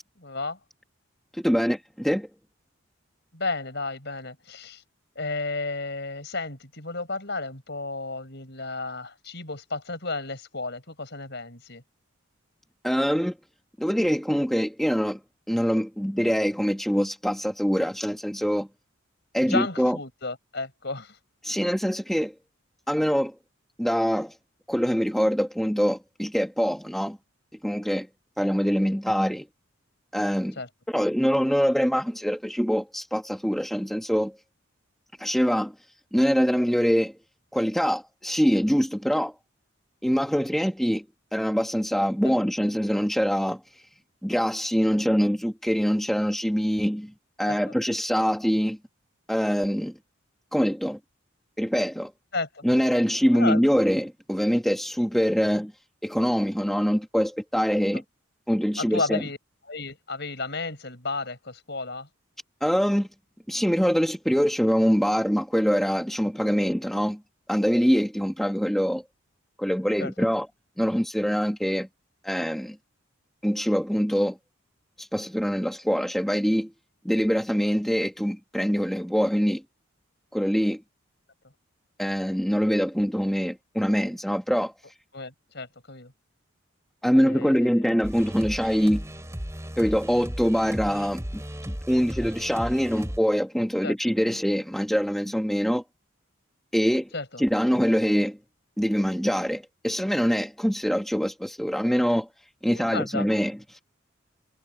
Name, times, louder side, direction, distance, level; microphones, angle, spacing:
voice 1, 0.2-0.6 3.3-4.8 5.2-11.8 19.4-21.2 30.6-30.7 42.2-42.3 47.5-47.6 52.3-52.7 53.3-53.6 55.2-55.3 58.8-59.4 59.7-62.1 70.0-70.1 85.1-86.1 87.2-87.7 93.8-93.9 97.1-97.4 102.7-103.3, left 3 dB, 55° left, 5.9 m, -32 dB
voice 2, 1.3-2.3 12.8-13.4 13.8-15.2 15.5-18.7 19.3-20.0 21.4-22.3 22.9-23.4 23.8-24.3 24.7-27.2 27.6-28.1 28.4-29.5 30.1-30.6 30.9-34.3 35.2-35.7 36.1-37.1 37.5-39.4 40.0-41.0 41.3-43.6 44.2-47.1 47.4-48.8 49.3-49.9 50.5-51.0 51.6-52.1 52.6-55.7 56.0-58.0 58.5-59.2 62.6-63.1 63.5-67.2 67.5-69.0 69.6-70.5 70.8-71.9 72.2-72.8 73.4-74.4 75.0-76.7 77.0-79.6 80.3-80.8 82.0-84.7 87.0-89.1 89.8-95.8 96.7-97.1 97.4-98.4 98.8-102.3 102.6-103.8, equal, ahead, 1.2 m, -24 dB
sound 1, 88.0-93.2, equal, 15° right, 3.1 m, -36 dB
head